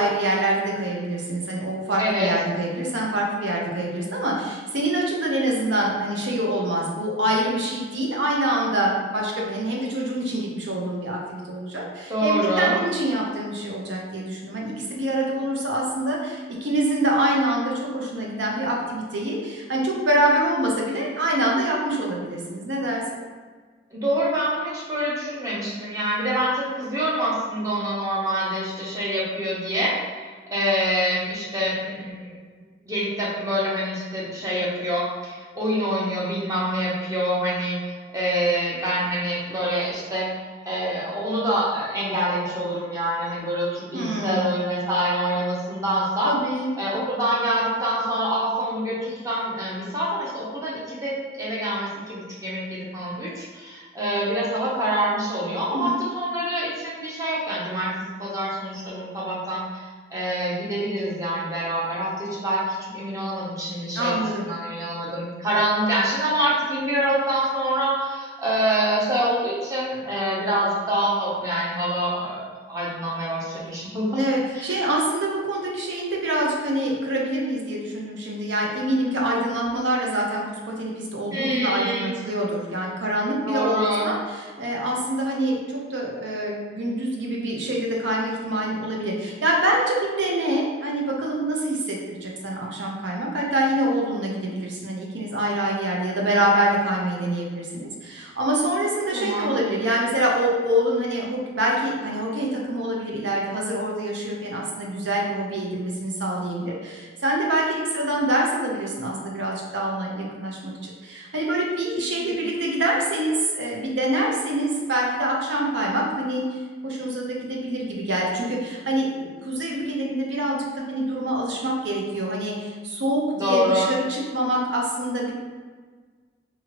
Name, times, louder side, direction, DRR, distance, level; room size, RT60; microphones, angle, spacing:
voice 1, 0.0-23.2 43.9-44.5 46.2-46.7 55.7-55.9 63.9-64.5 74.1-125.3, right 1 dB, 75° right, -2 dB, 0.6 m, -25 dB
voice 2, 2.0-2.3 12.1-12.8 23.9-32.4 32.9-40.3 40.7-46.3 46.8-57.9 58.2-64.1 64.4-72.4 72.7-74.2 74.5-74.9 81.3-82.1 83.4-84.1 99.1-99.5 112.2-112.4 123.3-123.9, right 1 dB, 15° right, -7 dB, 0.7 m, -26 dB
2.7 x 2.7 x 2.9 m, 1.4 s
head